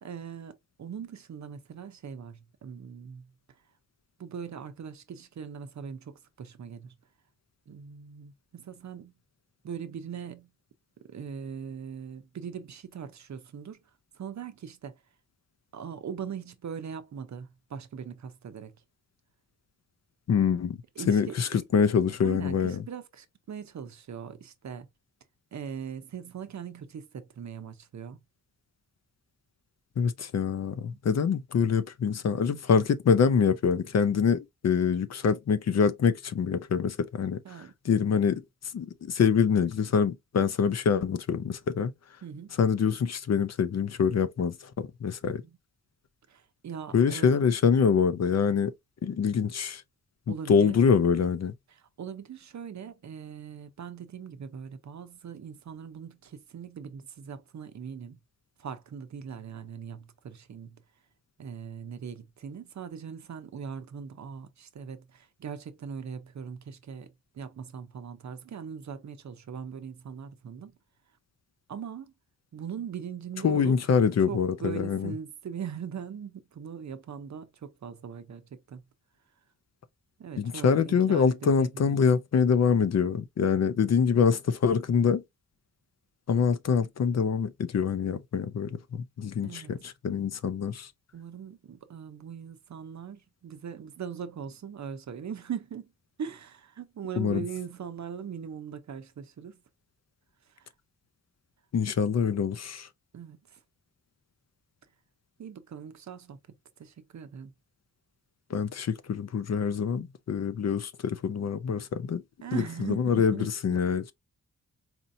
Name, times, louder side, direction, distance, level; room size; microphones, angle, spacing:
voice 1, 0.0-3.3 4.2-6.9 7.7-9.1 9.6-10.5 11.0-13.8 14.1-15.0 15.7-18.7 21.0-21.6 22.2-24.9 25.5-28.2 30.9-31.0 37.4-37.7 42.2-42.6 45.2-45.6 46.3-47.4 50.3-50.8 51.7-58.2 58.6-60.8 61.4-70.8 71.7-72.1 72.5-73.9 74.3-78.8 80.2-82.0 89.4-89.7 91.1-95.9 96.2-99.6 100.6-100.7 103.1-103.6 105.4-106.4 106.8-107.5 112.4-113.5, right 7 dB, 60° right, 0.7 m, -40 dB
voice 2, 20.3-20.8 21.1-22.8 30.0-37.4 37.8-38.4 38.7-41.9 42.6-45.4 46.9-48.7 49.0-49.8 50.3-51.5 73.4-75.1 80.4-85.2 86.3-90.9 97.2-97.4 101.7-102.9 108.5-112.2 112.5-112.6 112.9-114.1, left 6 dB, 55° left, 0.5 m, -25 dB
4.3 x 2.7 x 2.6 m
wide cardioid pair, 105°, 32 cm